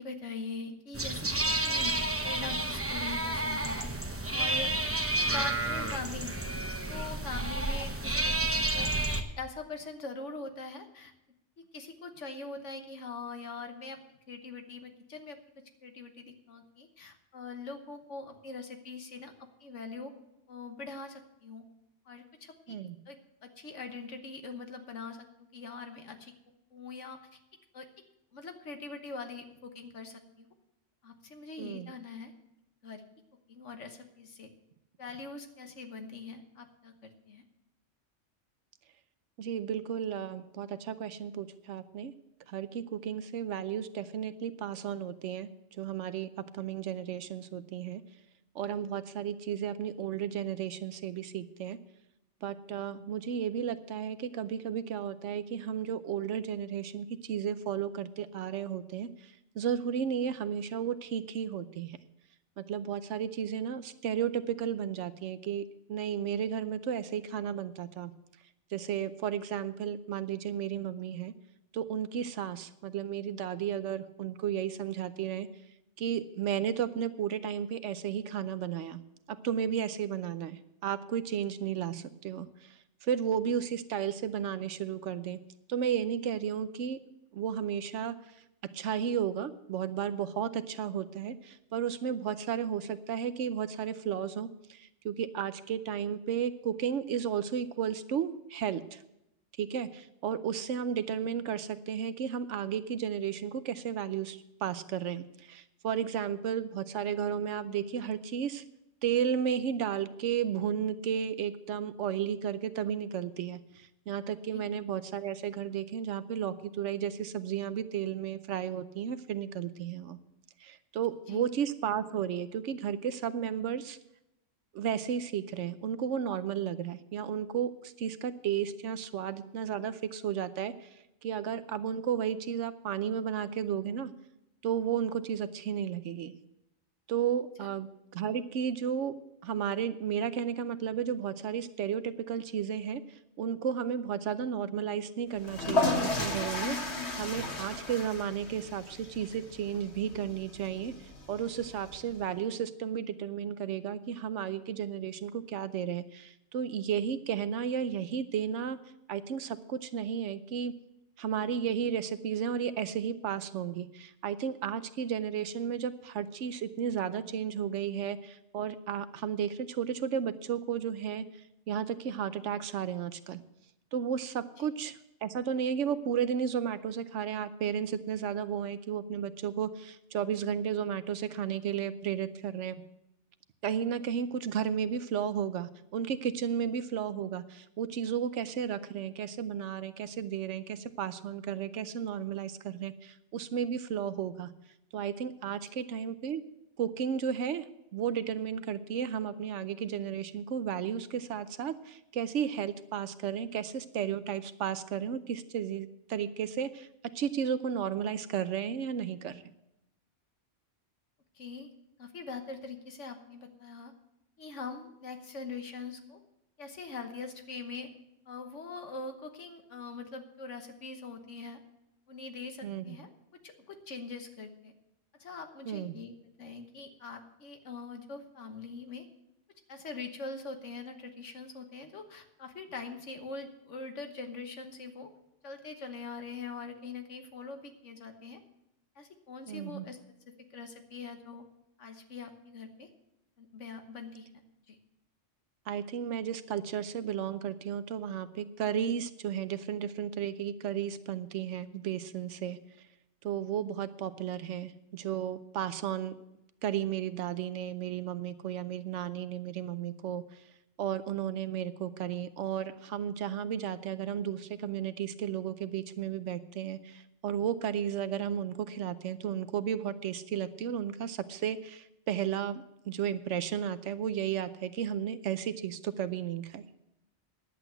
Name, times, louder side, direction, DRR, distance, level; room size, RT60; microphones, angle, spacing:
voice 1, 0.0-6.6 6.9-9.0 9.4-11.1 11.6-20.1 20.5-21.7 22.1-22.8 23.1-26.3 26.7-27.4 27.7-28.1 28.3-30.5 31.0-32.3 32.8-33.0 33.5-34.5 35.0-37.4 114.5-114.7 121.3-121.4 137.6-137.7 174.6-174.7 195.7-195.8 211.4-211.7 212.0-213.9 214.4-216.2 216.6-217.9 218.3-221.6 222.1-223.1 223.4-224.7 225.2-229.1 229.7-235.1 235.4-238.4 239.0-240.0 240.5-241.5 241.8-242.9 243.4-244.3 244.7-244.8, left 4 dB, 85° left, 6 dB, 1.6 m, -43 dB
sound 1, 0.9-9.2, right 2 dB, 15° right, 0.7 m, -30 dB
voice 2, 31.6-31.9 39.4-42.1 42.5-48.0 48.5-51.8 52.4-62.0 62.6-68.1 68.7-71.3 71.7-75.5 76.0-79.0 79.3-85.4 85.7-87.0 87.3-88.1 88.6-99.0 99.6-108.6 109.0-120.2 120.6-124.0 124.7-130.9 131.2-134.1 134.6-136.3 137.1-139.1 139.4-158.8 159.1-160.7 161.2-171.3 171.7-173.4 173.9-182.8 183.6-194.5 194.9-196.4 196.8-197.7 197.9-206.9 207.1-209.4 222.6-223.0 225.7-226.0 239.5-239.9 245.7-252.6 253.2-256.2 256.6-260.2 260.8-276.6, right 8 dB, 80° right, 13 dB, 1.0 m, -33 dB
sound 2, 145.4-152.2, left 2 dB, 65° left, 1.9 m, -34 dB
10.5 x 8.1 x 7.7 m, 0.87 s
omnidirectional pair, 1.2 m